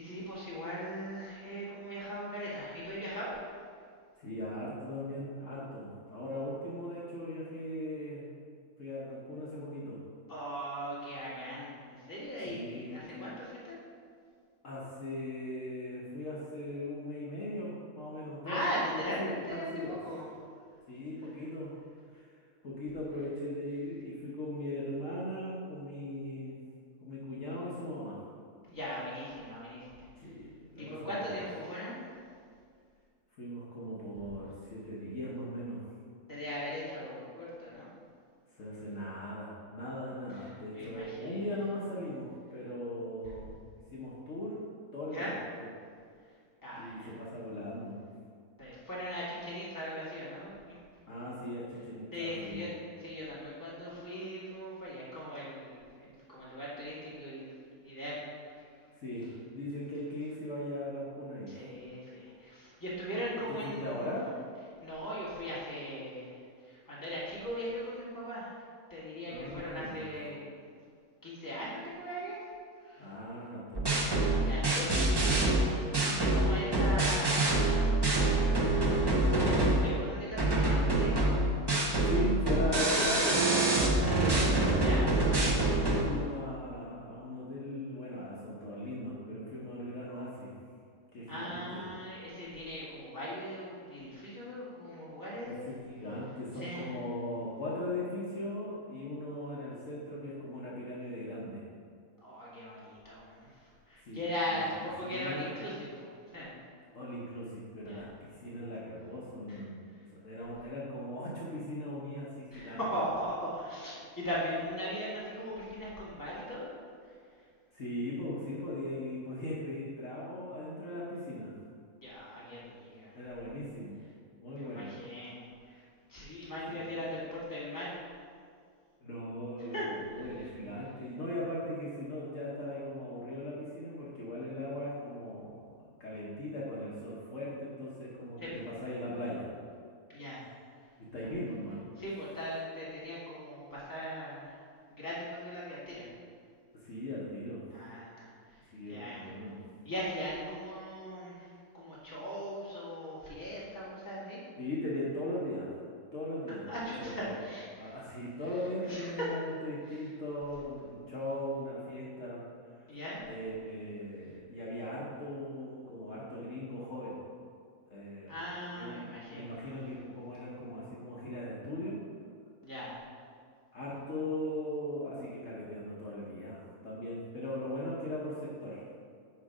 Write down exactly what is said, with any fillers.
sí, pues igual, eh, como he viajado caleta. ¿Y tú has viajado? Sí, harto también, harto. Ahora último, de hecho, viajé, fui a Cancún hace poquito. Oh, qué bacán. ¿En serio? ¿Y hace Sí, cuánto fuiste? hace, fui hace un mes y medio, más o menos, dos, Ah, casi, literalmente hace casi, poco. casi, sí, poquito, poquito aproveché de ir y fui con mi hermana, con mi, con mi cuñado y su mamá. Ya, buenísima, buenísima. Sí, ¿Y lo por pasamos cuánto bien. tiempo fueron? Fuimos como por siete días más o menos. Se debe haber hecho corto, ¿no? Se hace nada, nada de nada. De Me hecho, un día imagino. nomás salimos, pero hicimos tour todo el ¿Ya? día, tour. Ah, Y se ya. pasa volando. Eh, Fueron a Chichen Itza, algo así, ¿o no? Ah, sí, a Chichen Itza Sí, sí, yo, fuimos. sí, yo también cuando fui fuimos para allá. Es como el, el- como el lugar turístico i- ideal. Sí, dicen que hay que ir si vaya a Cancún ahí. Sí, sí. ¿Y estuvieron ¿Y tú como fuiste ahora? en...? No, yo fui hace... Cuando era chico viajé con mis papás. Te diría que fueron Ah, hace perfecto. quince años, yo creo. Ah, harto tiempo igual. Ya, y ahí fui como a esa... ¿Me conoces esa región de Chichen Itza? Sí, fui a Ya, fuimos a, a un hotel, bueno, ah, son todos lindos, pero fuimos al Gran Oasis, que es gigante. ah, ese tiene como varios edificios, como Ese es lugares. gigante, Sí. son como cuatro edificios y uno en el centro que es como una pirámide grande. Oh, qué bonito. Y Sí, y era, las supongo que era all piscinas, inclusive, po. Sí. all inclusive, pero las Ya. piscinas la cagó, son, son- eran, eran como ocho piscinas unidas así gigantes. Y también habían así como piscinas con bar y todo. Sí, pues sí, podía ir, podía pedir trago adentro de las piscinas. Ya, qué rico. Era buenísimo, muy Me bueno. imagino. Sí, más encima si Sí. eran del porte del mar. No, era, no, era gigante. Y no, y aparte que si no, ya estaba ahí como aburrido en la piscina, porque igual el agua es como calentita con el sol fuerte, entonces como Sí, que te po. pasáis en la playa. Ya. Y estáis lindo, hermano. Sí, pues está- te tenían como pasar gratis para hacer la tía al tiro. Sí, al tiro. Ah, está. Sí, es muy Ya. bueno. ¿Y hacían como, como shows o fiestas o cosas así? Y tenían todos los días, todos los días. Ah, De chucha. hecho, a- así todos los días tenía un evento distinto, un, un show, una fiesta. ¿Ya? eh, eh, y había harto, como harto gringo joven. Eh, Ah, me bien, me imagino. imagino que como eran como así como giras de estudio, Ya. harto, así que carreteando todo el día también. Pero lo bueno es que era por sector.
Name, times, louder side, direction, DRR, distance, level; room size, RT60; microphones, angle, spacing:
voice 1, 0.0-3.4 10.3-13.8 18.5-20.3 28.7-30.1 30.8-32.0 36.3-37.9 40.7-41.5 45.1-45.4 46.6-47.1 48.6-50.8 52.1-57.5 57.8-58.2 61.5-64.1 64.8-66.4 66.6-68.5 68.9-70.4 71.2-72.4 72.8-73.1 74.5-77.6 78.0-78.6 79.0-81.3 84.8-85.1 91.3-95.6 96.6-96.9 102.2-103.5 103.9-106.5 107.9-108.0 112.5-116.7 117.0-117.1 122.0-123.2 124.6-125.8 126.1-127.9 129.7-129.9 138.4-138.7 140.1-140.4 142.0-144.6 144.9-146.1 147.7-148.3 148.9-149.3 149.8-151.5 151.7-154.4 156.7-157.9 158.9-159.1 162.9-163.3 168.3-169.7 172.6-173.0, equal, 15° left, -8 dB, 1.9 m, -39 dB
voice 2, 4.2-8.3 8.8-10.0 12.5-13.1 14.6-18.6 19.0-20.0 20.9-21.7 22.1-22.3 22.6-26.6 27.0-28.2 30.2-31.4 33.3-35.9 38.5-43.5 43.9-44.6 44.9-45.7 46.7-48.0 51.1-52.7 58.9-59.3 59.5-61.5 63.2-64.3 69.2-70.1 73.0-74.4 82.0-84.5 85.9-90.5 91.1-91.8 95.5-101.7 104.0-104.2 104.5-104.7 105.0-105.6 106.9-109.8 110.2-112.8 117.7-121.5 123.1-124.0 124.4-124.9 126.7-127.0 129.0-135.7 136.0-139.5 141.1-142.0 146.7-147.6 148.7-149.6 154.6-155.7 156.1-157.4 157.8-162.4 162.7-162.9 163.3-167.2 167.9-168.4 168.7-172.0 173.7-178.8, left 1 dB, 60° left, -6 dB, 1.3 m, -39 dB
sound 1, 73.7-79.9 80.4-86.0, right 2 dB, 20° right, 0.9 m, -26 dB
6.4 x 5.0 x 4.8 m, 2.2 s
omnidirectional pair, 1.5 m